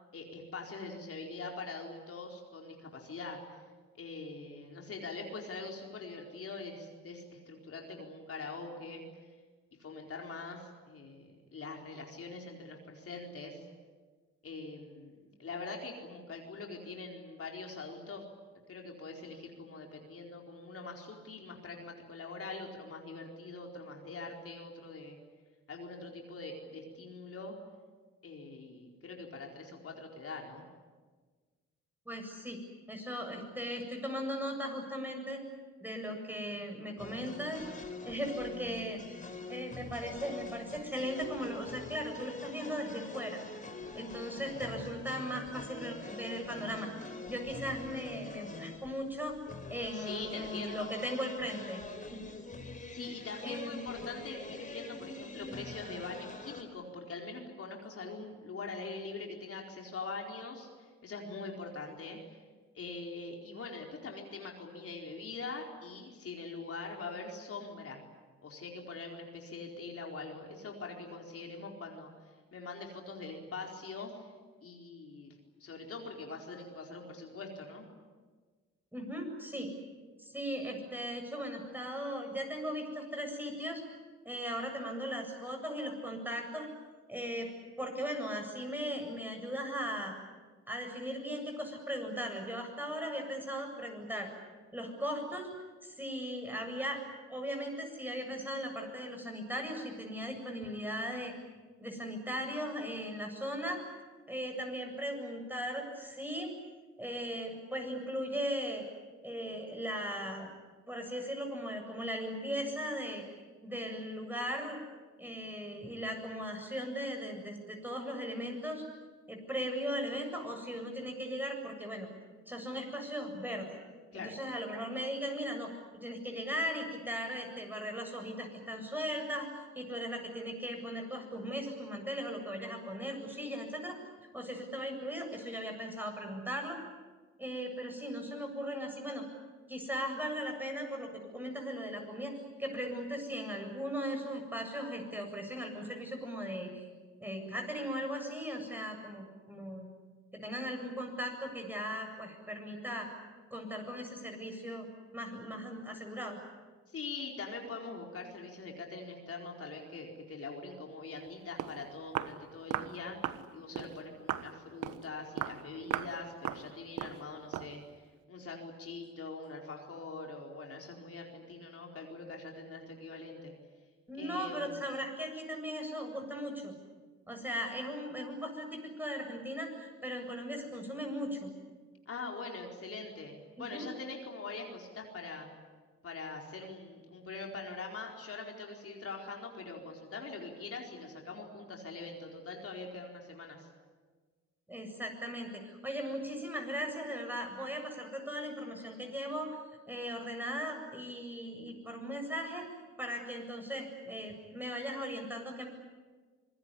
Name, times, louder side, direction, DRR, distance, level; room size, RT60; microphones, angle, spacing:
voice 1, 0.1-3.4 3.9-9.0 9.8-13.6 14.4-18.2 18.7-25.2 25.7-27.6 28.2-30.7 49.9-50.9 52.9-60.7 61.0-62.4 62.7-68.0 68.4-72.1 72.5-74.3 74.6-77.9 124.1-124.3 156.9-167.8 168.3-173.5 174.1-174.7 182.1-185.5 186.0-193.7, left 3 dB, 50° left, 1 dB, 4.4 m, -43 dB
voice 2, 32.1-32.6 32.9-35.4 35.8-37.7 38.0-39.0 39.5-43.4 43.9-46.9 47.3-49.4 49.7-51.8 52.1-52.2 53.4-53.8 78.9-79.7 80.2-83.8 84.2-86.7 87.1-87.5 87.8-90.1 90.7-94.3 94.7-95.5 95.8-97.0 97.3-101.3 101.8-103.8 104.3-106.5 107.0-108.8 109.2-110.5 110.9-113.2 113.6-114.8 115.2-118.8 119.3-122.1 122.5-123.8 124.2-125.7 126.0-134.0 134.3-136.8 137.4-139.2 139.7-142.3 142.6-146.9 147.2-149.9 150.3-153.1 153.5-154.9 155.1-156.4 174.1-176.7 177.3-181.5 183.6-183.9 194.7-199.6 199.9-202.6 203.0-205.7, equal, 5° right, 3 dB, 7.9 m, -38 dB
sound 1, 37.0-56.6, left 3 dB, 25° left, 4.2 m, -45 dB
Walk footsteps, 161.3-161.4 161.6-161.8 162.2-162.4 162.7-162.9 163.2-163.4 163.8-163.9 164.3-164.5 164.8-165.0 165.4-165.6 165.9-166.2 166.5-166.7 167.0-167.2 167.5-167.7, right 11 dB, 80° right, 1.5 m, -36 dB
26.5 x 21.0 x 10.0 m, 1.4 s
cardioid pair, 90°, 30 cm